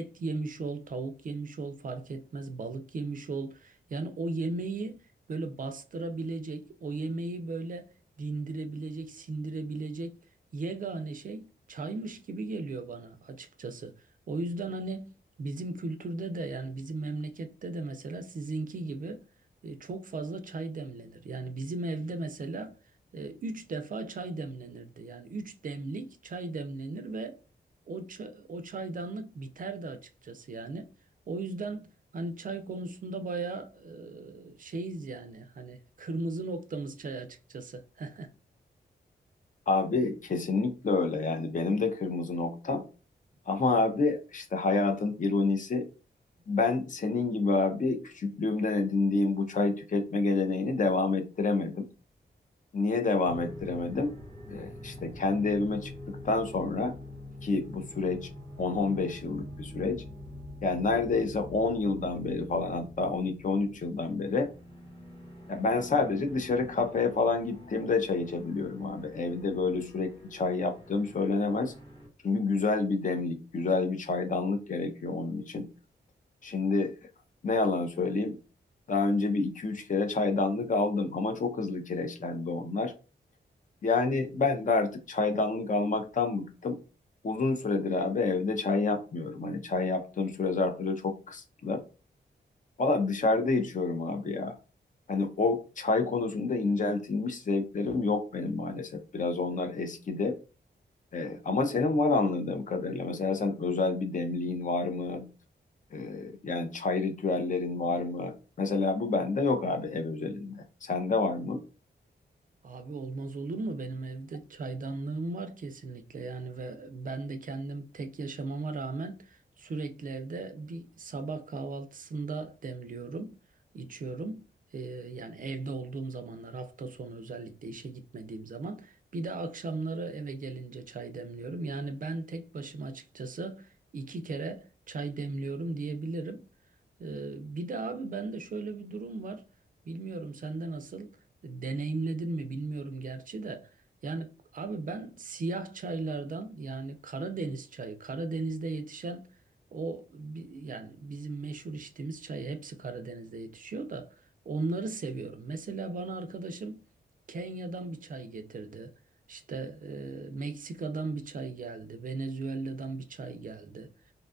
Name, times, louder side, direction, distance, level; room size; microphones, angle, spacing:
voice 1, 0.0-5.0 5.3-7.9 8.2-10.2 10.5-13.9 14.3-15.1 15.4-19.2 19.6-22.8 23.1-27.4 27.9-30.9 31.3-31.9 32.1-38.3 112.6-123.4 123.7-124.4 124.7-136.5 137.0-139.4 139.8-141.2 141.4-143.7 144.0-149.3 149.7-154.2 154.5-156.8 157.3-158.9 159.3-163.9, right 3 dB, 50° right, 0.4 m, -37 dB
voice 2, 39.7-42.8 43.5-45.9 46.5-51.9 52.7-54.1 54.5-56.9 57.4-58.3 58.6-60.0 60.6-64.5 65.5-71.7 72.2-75.7 76.4-76.9 77.4-78.4 78.9-82.9 83.8-86.8 87.2-91.8 92.8-94.6 95.1-100.4 101.1-105.3 105.9-111.6, left 3 dB, 45° left, 0.5 m, -28 dB
sound 1, 53.3-72.1, left 1 dB, 30° left, 0.9 m, -46 dB
2.6 x 2.2 x 2.4 m
wide cardioid pair, 150°, 18 cm